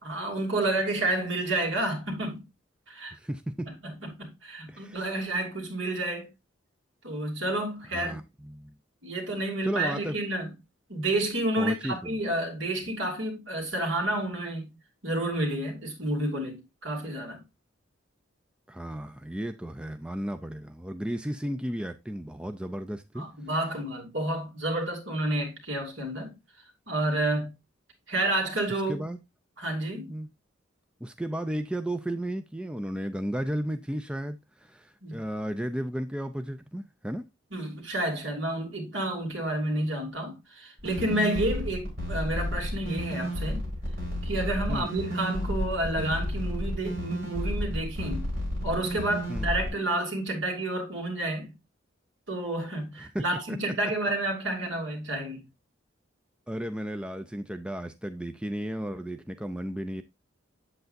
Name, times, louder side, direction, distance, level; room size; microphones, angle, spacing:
voice 1, 0.0-2.4 2.9-3.1 3.7-6.3 7.0-8.2 9.0-10.5 10.9-14.7 15.0-17.4 23.2-26.3 26.9-27.6 28.1-29.0 29.6-30.1 35.0-35.2 37.5-43.7 44.2-48.2 48.6-51.5 52.3-55.4, right 1 dB, 70° right, 2.7 m, -30 dB
voice 2, 3.1-3.7 4.7-5.0 7.9-8.7 9.6-10.2 11.6-12.2 18.7-23.2 28.9-29.2 30.1-30.3 31.0-37.3 44.7-44.9 49.3-49.5 53.0-53.6 56.5-60.0, right 1 dB, 5° right, 0.4 m, -34 dB
sound 1, 40.8-49.7, equal, 55° right, 5.2 m, -32 dB
8.0 x 7.7 x 2.6 m
head